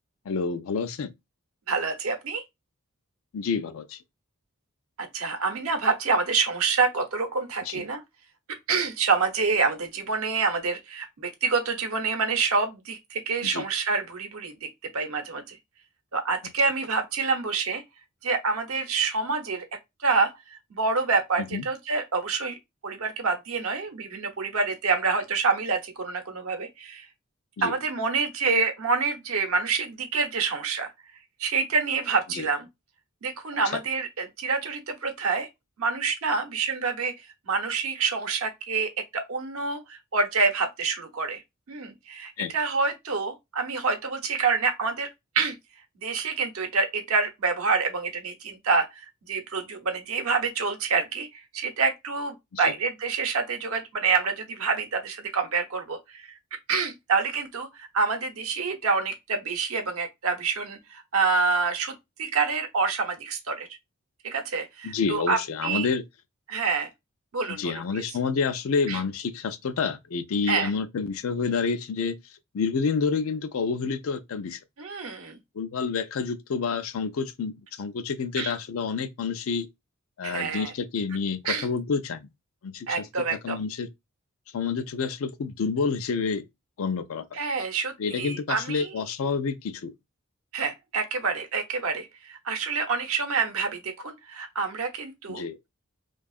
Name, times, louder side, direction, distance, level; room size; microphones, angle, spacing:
voice 1, 0.3-1.1 3.3-4.0 7.7-7.8 13.4-13.6 21.5-21.6 27.6-27.7 32.3-32.5 42.4-42.5 52.6-52.7 64.8-66.0 67.6-72.1 72.5-74.6 75.6-79.7 80.2-82.3 82.6-82.9 83.4-83.9 84.5-86.4 86.8-87.2 88.0-89.9 95.3-95.6, left 5 dB, 75° left, 0.4 m, -28 dB
voice 2, 1.7-2.4 5.0-8.0 8.5-15.6 16.1-17.8 18.2-19.7 20.0-22.6 22.8-27.1 27.6-30.9 31.4-32.7 33.2-35.5 35.8-37.1 37.5-41.4 41.7-45.1 45.3-45.6 46.0-56.4 56.7-63.7 64.2-65.9 66.5-66.9 67.3-68.0 68.9-69.0 70.5-70.7 74.8-75.4 78.4-78.5 80.2-80.7 81.4-81.7 82.9-83.6 87.3-88.9 90.5-95.7, right 4 dB, 80° right, 0.7 m, -27 dB
2.7 x 2.3 x 2.3 m
head